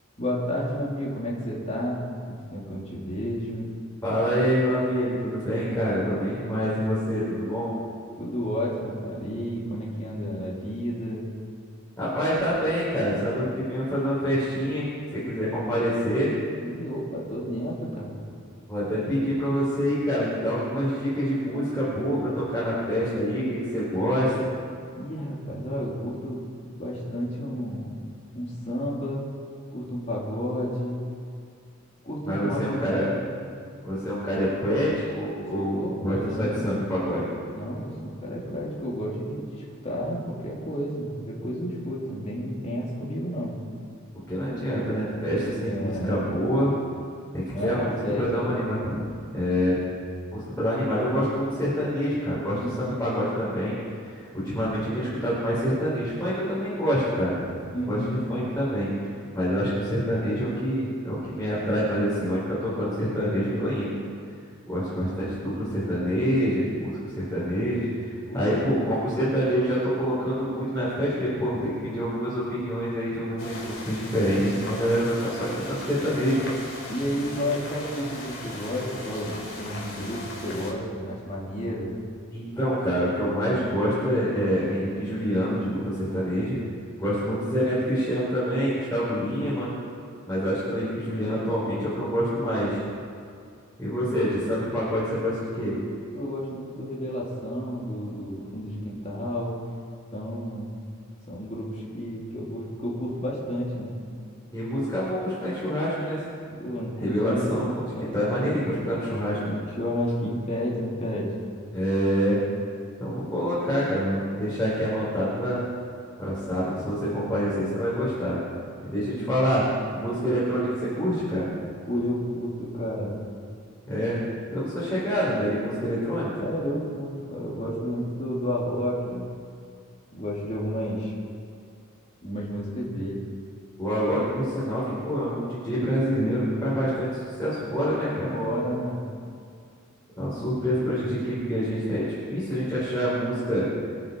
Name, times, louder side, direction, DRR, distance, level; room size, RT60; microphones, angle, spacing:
voice 1, 0.2-3.7 8.2-11.3 16.6-18.2 25.0-26.5 26.8-27.9 28.3-29.3 29.7-31.1 32.0-33.5 35.5-36.8 37.5-43.6 45.6-46.2 47.5-48.6 52.6-53.1 57.7-58.4 68.3-69.0 76.9-81.9 96.1-99.6 100.1-100.8 101.3-104.1 106.5-108.2 109.8-111.3 121.9-123.2 126.4-129.3 130.1-131.1 132.2-133.2 138.3-139.0 140.7-141.2, equal, 30° left, -5 dB, 3.5 m, -31 dB
voice 2, 4.0-7.7 12.0-16.3 18.7-24.5 32.2-33.1 33.8-35.7 36.0-37.2 44.3-46.7 47.3-49.0 49.3-49.8 50.3-53.8 54.0-57.4 57.9-58.9 59.3-63.9 64.7-76.5 82.3-86.6 87.0-89.7 90.3-92.8 93.8-95.8 104.5-106.2 107.0-109.6 111.7-112.4 113.0-115.6 116.2-118.4 118.8-119.6 119.9-121.5 123.8-124.2 124.5-126.4 133.8-138.3 140.2-143.7, equal, 10° left, -11 dB, 4.9 m, -26 dB
sound 1, 73.4-80.7, left 2 dB, 60° left, 4.0 m, -38 dB
25.0 x 9.7 x 4.9 m, 2.3 s
head